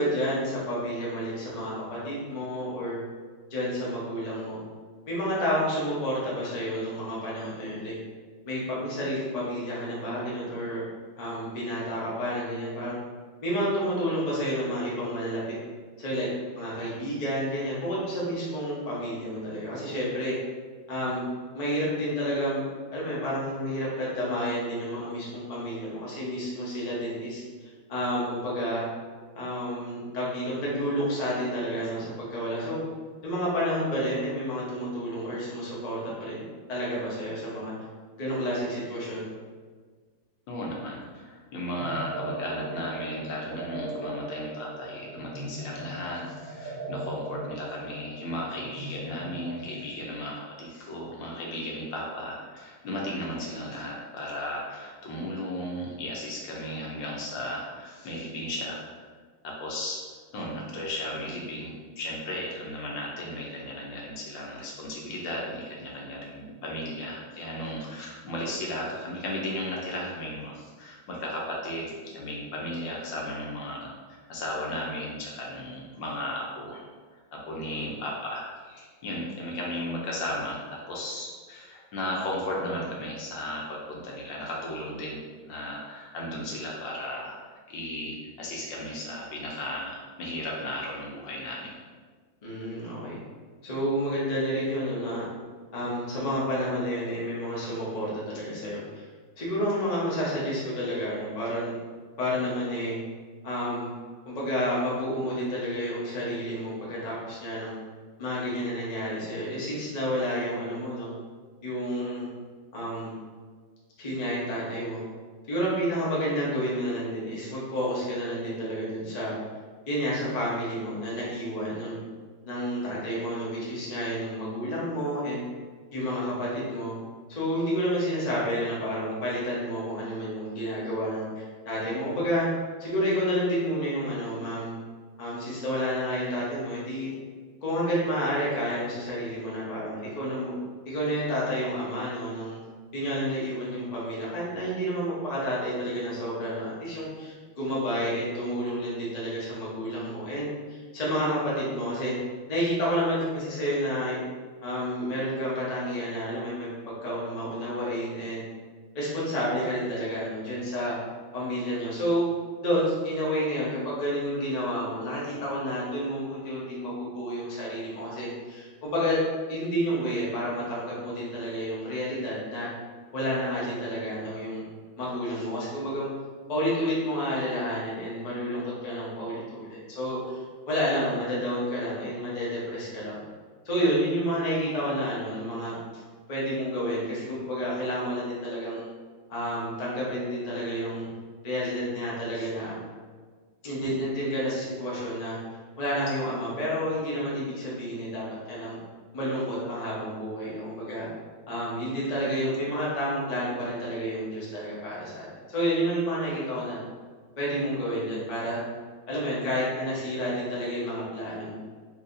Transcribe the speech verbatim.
Ba diyan sa pamilya mo, like sa mga kapatid mo or diyan sa magulang mo, may mga taong sumuporta ba sa'yo nung mga panahon na yun? Like may pa may sariling pamilya ka na ba gano'n or, um, binata ka pa na ganyan parang may mga tumutulong ba sa'yo na mga ibang malalapit sa'yo like mga kaibigan ganyan, bukod sa mismong pamilya mo talaga? Kasi siyempre, um, mahirap din talaga alam mo yun parang mahirap ka damayan din ng mga mismong pamilya mo kasi mismo sila din is, um, kumbaga Um, tawag dito, nagluluksa din talaga 'no, sa pagkawala. So, nung mga panahon ba na yun, eh, may mga tumutulong or sumusuporta pa rin talaga ba sa'yo sa mga gano'ng klaseng sitwasyon? Oo naman. Yung mga kamag-anak namin lalo na nung kumamatay yung tatay, dumating silang lahat, kino-comfort nila kami. Yung mga kaibigan namin, kaibigan ng mga kapatid ko, mga kaibigan ni papa, dumating naman silang lahat para tumulong, i-assist kami hanggang sa may mailibing siya. Tapos no'n after siya may mailibing, siyempre alam naman natin may kanya-kanya rin silang responsibilidad, may kanya-kanya ring pamilya. Kaya nung umalis sila, kami-kami din yung natira, kaming mga magkakapatid, kaming pamilya kasama nung mga asawa namin tsaka nung mga apo apo ni papa. Yun, kami-kaming magkasama tapos na-comfort naman kami sa pagpunta nila, nakatulong din na andun sila para i-assist kami sa pinakamahirap na araw ng buhay namin. Hmm, okey. So, maganda na rin yun 'no na, um, sa mga panahon na yun, eh, may mga sumuporta talaga sa'yo. Siguro ang mga masa-suggest ko talaga ano, para para naman, eh, um, kumbaga mabuo mo din talaga yung sarili mo pagkatapos nga ng mga ganyan na nangyari sa'yo. Eh, since nawala yung ano mo 'no, yung, um yun nga, yung tatay mo. Siguro ang pinakamagandang gawin mo na lang din is mag-focus ka na lang din talaga dun sa, yun nga, sa family mo na naiwan ng ng tatay mo 'no, which is nga yung magulang mo and yung mga kapatid mo. So, hindi ko naman sinasabi na parang palitan mo kung ano man yung ginagawa ng tatay mo. Kumbaga, siguro ikaw na lang din muna yung ano, ma'am, um, since nawala na nga yung tatay mo, eh, kung hangga't maaari kaya mo sa sarili mo na parang ikaw na mo ikaw na yung tatayong ama 'no, ng yun nga na naiwan yung pamilya kahit na hindi naman magpakatatay talaga ng sobra 'no, at least yung gumabay and tumulong lang din talaga sa magulang mo and sa mga kapatid mo kasi nakikita ko naman kasi sa'yo na, um, meron kang katangian na alam mo yun, may pagkaun maunawain and responsable ka rin talaga 'no, diyan sa pamilya niyo. So, dun in a way na yun kapag ganun yung ginawa mo, nakikita ko na dun mo unti-unting mabubuo yung sarili mo kasi kumbaga yun din yung way, eh, para matanggap mo din talaga yung realidad na wala na nga din talaga 'no, yung magulang mo kasi kumbaga paulit-ulit mong aalalahanin and malulungkot ka ng paulit-ulit. So, wala lang, mada-down ka lang and made-depress ka lang. So yun, yun yung mga nakikita ko na ano, na mga puwede mong gawin kasi kumbaga kailangan mo lang din talagang, um, tanggapin din talaga yung realidad nga talaga na hindi nandiyan ka na sa sitwasyon na wala na kayong ama. Pero hindi naman ibig sabihin, eh, dapat ka ng malungkot panghabang buhay 'no. Kumbaga, um, yun din talaga yung may mga tamang plano pa rin talaga yung Diyos talaga para sa atin. So yun, yun lang yung mga nakikita ko na puwede mong gawin diyan para alam mo yun, kahit na nasira din talaga yung mga plano mo.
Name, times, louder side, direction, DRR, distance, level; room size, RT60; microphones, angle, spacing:
voice 1, 0.0-3.0 3.5-4.6 5.1-7.9 8.4-10.8 11.2-13.0 13.4-15.5 16.0-16.3 16.5-20.4 20.9-21.2 21.5-22.6 22.9-27.4 27.9-28.8 29.3-32.8 33.2-36.4 36.7-37.7 38.2-39.3 77.7-77.9 92.4-93.2 93.6-95.3 95.7-98.8 99.4-101.8 102.2-103.0 103.4-103.9 104.2-107.7 108.2-111.1 111.6-112.3 112.7-113.1 114.0-115.0 115.5-119.3 119.9-122.0 122.5-125.4 125.9-126.9 127.3-132.5 132.8-134.7 135.2-137.1 137.6-140.5 140.8-142.6 142.9-152.1 152.5-154.2 154.6-158.4 158.9-161.0 161.3-162.3 162.6-169.2 169.5-172.7 173.1-174.6 175.0-176.1 176.5-180.4 180.7-183.2 183.6-185.8 186.3-188.9 189.3-191.1 191.4-192.7 193.6-195.4 195.8-198.8 199.1-201.1 201.5-206.8 207.4-208.6 209.1-211.5, equal, 40° left, -7 dB, 0.6 m, -30 dB
voice 2, 40.5-58.8 59.4-60.0 60.3-73.9 74.3-76.8 77.3-80.6 80.9-85.2 85.4-91.8 175.2-175.5 192.3-192.5, left 1 dB, 75° left, -3 dB, 1.4 m, -35 dB
sound 1, 41.8-50.1, right 1 dB, 75° right, 1.3 m, -38 dB
4.3 x 2.7 x 2.6 m, 1.5 s
omnidirectional pair, 2.1 m